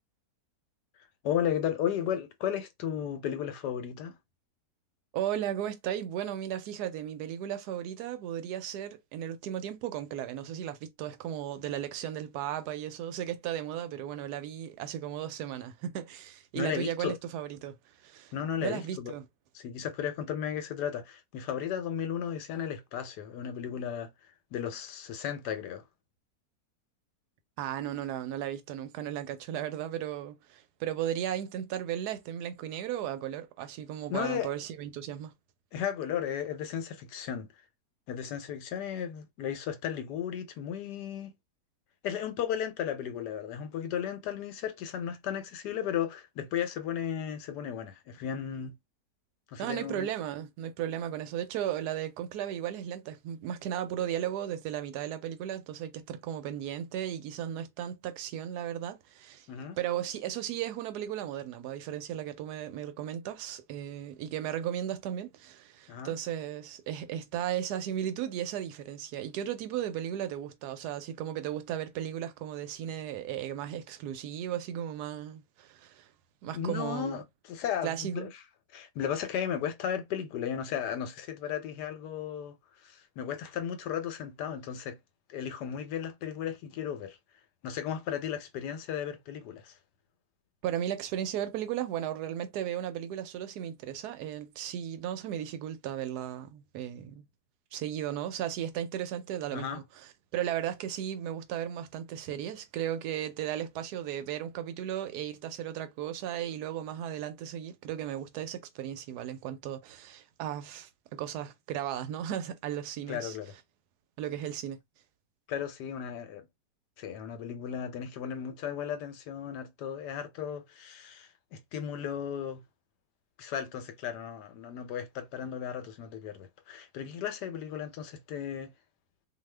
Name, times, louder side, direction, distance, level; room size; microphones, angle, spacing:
voice 1, 1.2-4.2 16.5-17.1 18.3-19.1 19.5-24.1 24.5-25.8 34.1-34.5 35.7-37.5 38.1-41.3 42.0-48.8 49.5-50.1 59.5-59.8 65.9-66.1 76.5-78.3 78.7-82.6 82.8-85.0 85.3-87.2 87.6-89.7 99.5-99.8 113.1-113.5 115.5-116.5 117.0-122.6 123.4-128.7, left 9 dB, 80° left, 1.2 m, -35 dB
voice 2, 5.1-17.8 18.0-18.3 18.6-19.2 27.6-35.3 49.6-59.5 59.8-76.1 76.4-77.2 77.8-78.3 90.6-97.3 97.7-99.8 100.3-113.4 114.2-114.8, right 10 dB, 80° right, 1.1 m, -35 dB
2.8 x 2.3 x 3.2 m
omnidirectional pair, 1.7 m